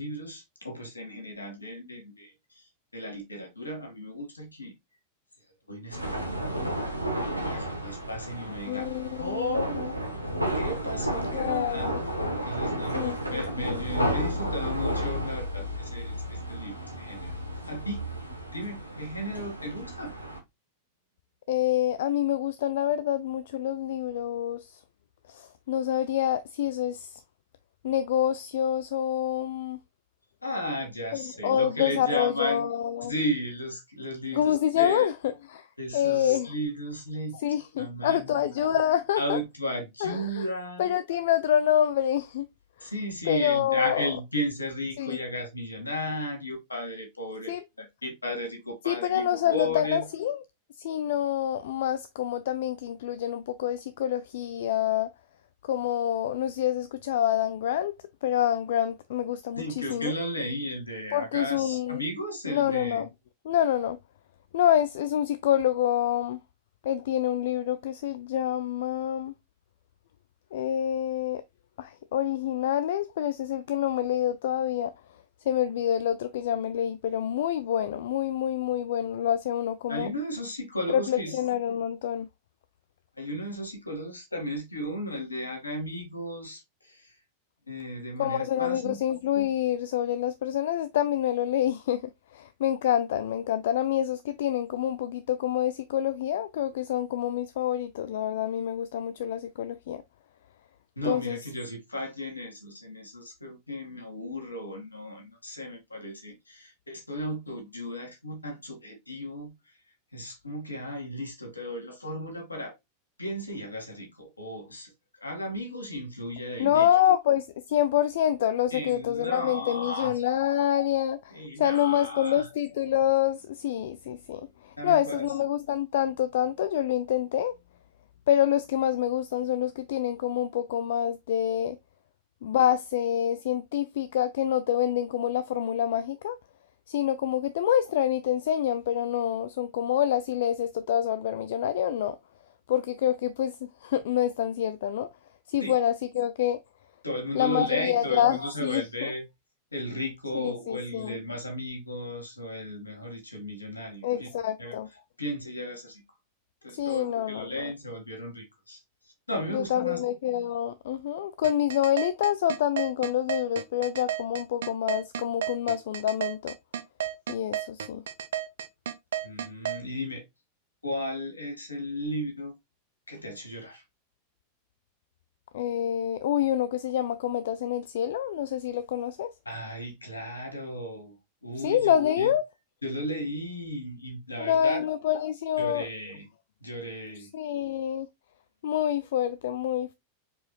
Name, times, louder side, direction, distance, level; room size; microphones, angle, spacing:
voice 1, 0.0-2.6 2.9-4.7 5.7-6.4 7.4-8.9 9.2-10.2 10.5-11.9 12.4-17.4 17.7-18.0 18.5-20.1 30.4-32.7 33.0-35.1 35.8-37.4 37.8-38.5 39.2-40.9 42.8-50.0 59.6-63.1 79.9-81.4 83.2-87.1 87.7-89.0 101.0-109.5 110.1-112.7 113.2-114.9 115.2-116.9 118.7-120.7 121.3-122.5 124.8-125.3 145.6-145.7 147.0-149.2 149.7-154.3 154.6-154.8 155.2-156.0 156.6-158.8 159.3-160.0 169.2-170.2 170.8-172.5 173.1-173.8 179.5-181.2 181.4-182.3 182.8-184.8 185.6-186.3 186.6-187.3, equal, 80° left, 2.0 m, -35 dB
sound 1, 5.9-20.4, equal, 90° right, 1.2 m, -32 dB
voice 2, 8.7-9.6 11.3-12.0 13.0-13.8 21.5-24.8 25.3-27.2 27.8-29.8 31.1-33.1 34.3-35.7 35.9-36.5 37.3-39.4 40.0-40.4 40.8-42.5 42.8-42.9 43.3-44.1 45.0-45.2 47.5-47.6 48.9-50.4 50.8-55.1 55.6-57.9 58.2-60.1 61.1-62.0 62.5-63.1 63.4-64.0 64.5-66.4 66.8-69.3 70.5-71.4 71.8-74.9 75.5-80.1 80.9-82.3 88.2-100.0 101.0-101.4 116.6-127.5 128.3-131.8 132.4-136.4 136.9-142.2 142.7-145.1 145.5-146.6 147.3-149.1 150.3-151.2 154.0-154.9 156.7-157.5 159.5-166.5 167.3-168.0 175.5-179.3 181.6-182.4 184.4-185.9 187.2-188.1 188.6-189.9, left 11 dB, 60° left, 0.3 m, -27 dB
sound 2, 161.4-169.8, right 10 dB, 65° right, 0.6 m, -32 dB
4.9 x 4.6 x 2.3 m
figure-of-eight pair, 90°, 0 cm